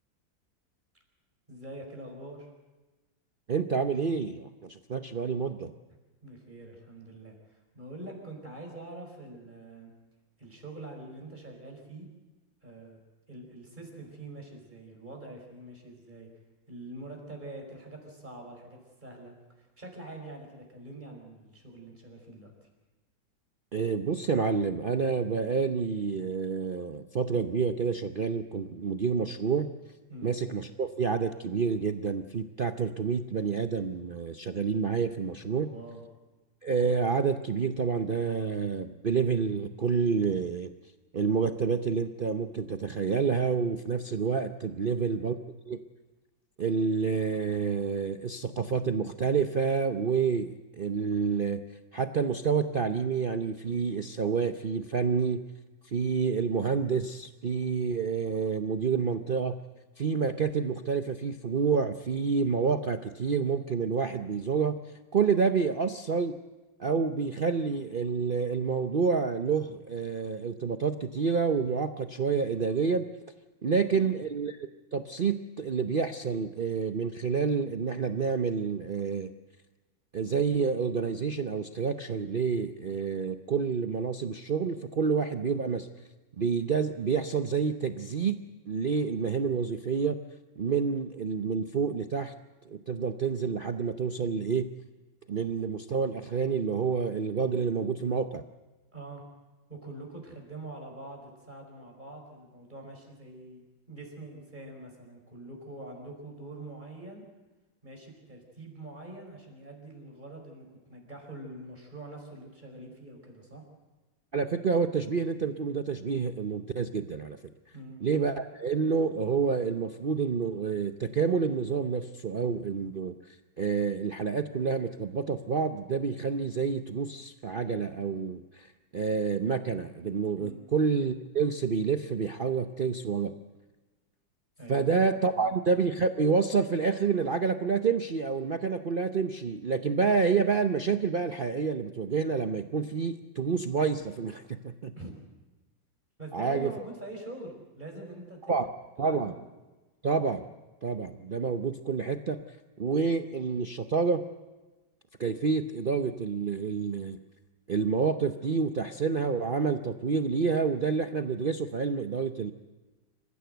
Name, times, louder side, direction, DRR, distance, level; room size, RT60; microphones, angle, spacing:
voice 1, 1.5-2.5 6.2-9.9 10.4-12.1 12.6-13.0 13.3-16.3 16.7-22.7 30.1-30.3 35.5-36.0 44.9-45.2 73.6-74.1 98.9-99.2 99.7-107.2 107.8-113.6 117.7-118.0 130.4-130.6 134.6-135.0 135.4-135.5 145.0-145.2 146.2-148.7 149.0-149.4, right 2 dB, 25° right, 2 dB, 5.3 m, -45 dB
voice 2, 3.5-5.7 23.7-29.7 30.2-35.7 36.6-40.7 41.1-45.4 45.7-45.8 46.6-51.6 51.9-55.4 55.9-59.6 60.0-64.8 65.1-66.3 66.8-73.1 73.6-79.3 80.1-85.9 86.4-88.4 88.7-90.2 90.6-92.3 92.6-94.7 95.3-98.4 114.3-117.4 118.0-123.1 123.6-133.3 134.7-144.9 146.3-146.7 148.5-148.7 149.0-149.3 150.0-150.5 150.8-152.4 152.8-154.2 155.2-157.2 157.7-162.5, right 5 dB, 70° right, 8 dB, 0.5 m, -28 dB
27.0 x 15.5 x 8.0 m, 1.2 s
omnidirectional pair, 2.0 m